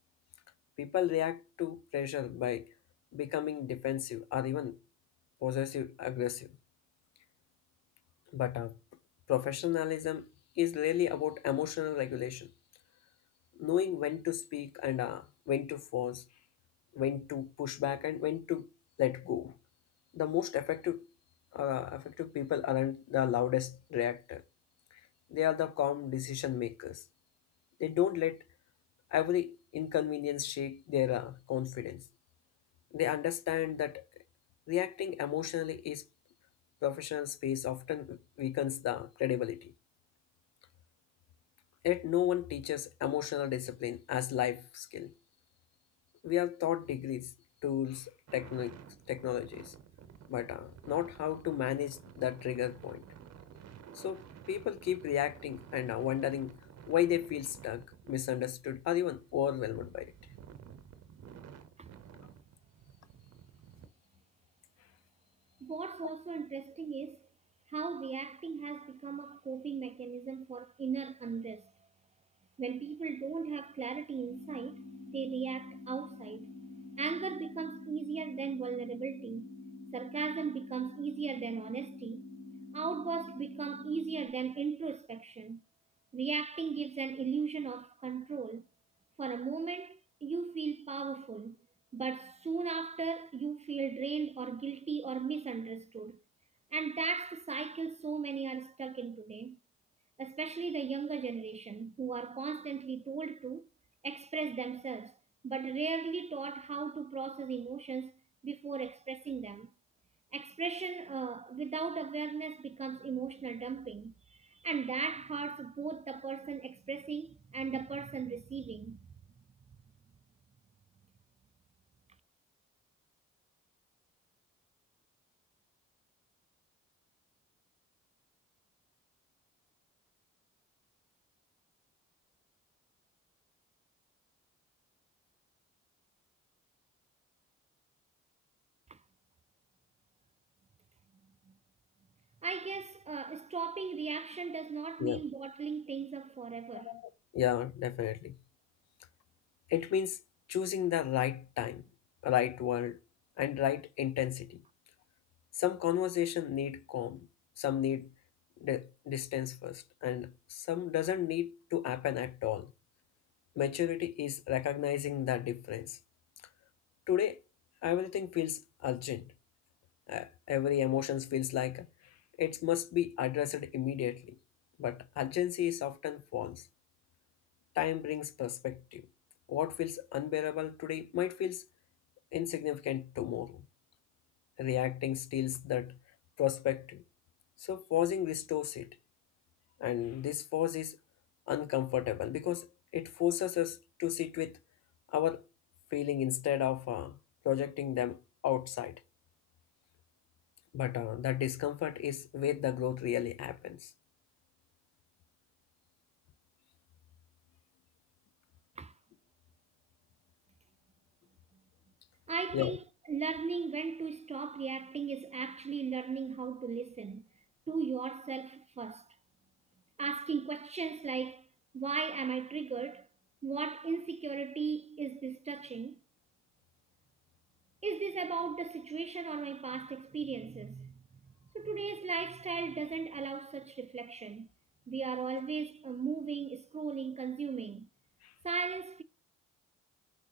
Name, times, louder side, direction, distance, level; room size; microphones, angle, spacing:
voice 1, 0.8-2.7 3.1-4.8 5.4-6.5 8.3-8.8 9.3-10.3 10.6-12.5 13.6-16.2 16.9-18.7 19.0-19.5 20.1-21.0 21.5-24.4 25.3-27.0 27.8-28.4 29.1-32.0 32.9-34.0 34.7-36.0 36.8-39.7 41.8-45.1 46.2-47.3 47.6-48.8 49.1-49.7 50.3-53.0 53.9-54.2 54.5-56.6 56.9-60.1 145.0-145.2 146.7-148.4 149.7-150.2 150.5-151.8 152.2-153.0 153.4-154.6 155.6-157.3 157.6-158.1 158.6-162.7 163.6-166.0 167.1-167.4 167.8-169.3 170.1-171.9 172.4-174.4 174.8-176.6 177.8-179.1 179.5-181.6 182.3-183.7 184.6-186.0 186.4-187.0 187.6-188.9 189.8-191.0 191.5-192.7 192.9-194.6 195.1-195.4 195.9-197.2 197.4-199.0 200.7-203.9 212.5-212.8, left 11 dB, 55° left, 0.5 m, -33 dB
sound 1, 48.3-63.9, right 8 dB, 55° right, 0.7 m, -53 dB
voice 2, 65.6-67.3 67.7-71.7 72.6-74.8 75.1-76.5 77.0-79.5 79.9-82.2 82.7-85.6 86.1-88.6 89.2-91.6 91.9-96.2 96.7-99.6 100.2-103.7 104.0-105.1 105.4-108.1 108.4-109.7 110.3-119.0 138.9-139.0 142.4-146.9 208.8-208.9 212.3-217.2 217.7-219.1 220.0-221.5 221.7-223.1 223.4-226.0 227.8-231.0 231.5-234.5 234.9-237.9 238.4-239.0, right 5 dB, 20° right, 0.3 m, -37 dB
sound 2, 74.3-84.3, left 2 dB, 30° left, 0.8 m, -48 dB
5.6 x 2.8 x 2.9 m
hypercardioid pair, 45°, 32 cm